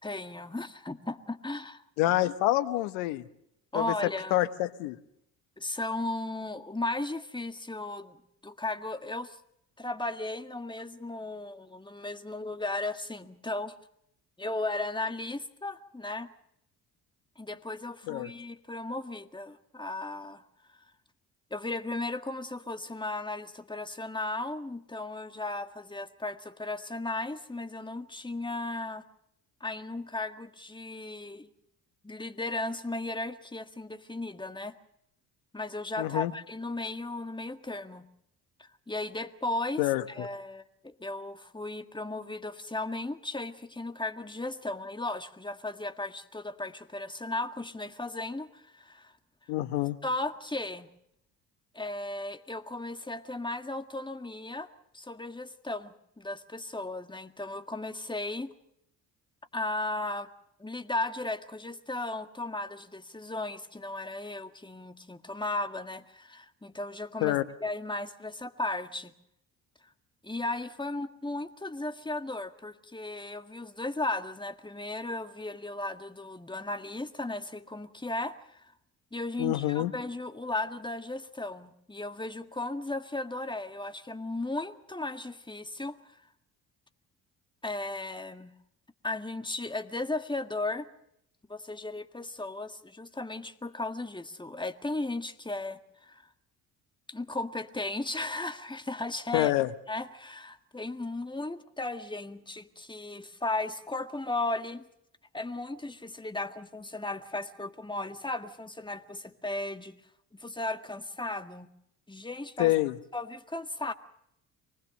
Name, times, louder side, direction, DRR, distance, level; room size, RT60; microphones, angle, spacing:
voice 1, 0.0-1.8 3.7-4.4 5.6-8.2 8.4-9.4 9.8-13.8 14.4-16.3 17.4-20.4 21.5-29.1 29.6-31.5 32.0-34.8 35.5-38.1 38.6-49.1 50.0-50.9 51.7-54.7 54.9-58.5 59.5-60.3 60.6-69.1 70.2-78.7 79.1-86.2 87.6-88.5 89.0-90.9 91.5-96.3 97.1-99.5 99.9-104.9 105.3-110.0 110.3-111.7 112.1-112.7 113.1-113.9, left 2 dB, 10° left, 8 dB, 1.8 m, -36 dB
voice 2, 2.0-3.2 3.7-3.9 4.3-5.0 18.1-18.3 36.0-36.3 39.8-40.3 49.5-50.0 67.2-67.4 79.4-79.9 99.3-99.7 112.6-112.9, left 16 dB, 75° left, 14 dB, 1.1 m, -27 dB
24.5 x 19.5 x 6.5 m, 0.76 s
hypercardioid pair, 50°, 46 cm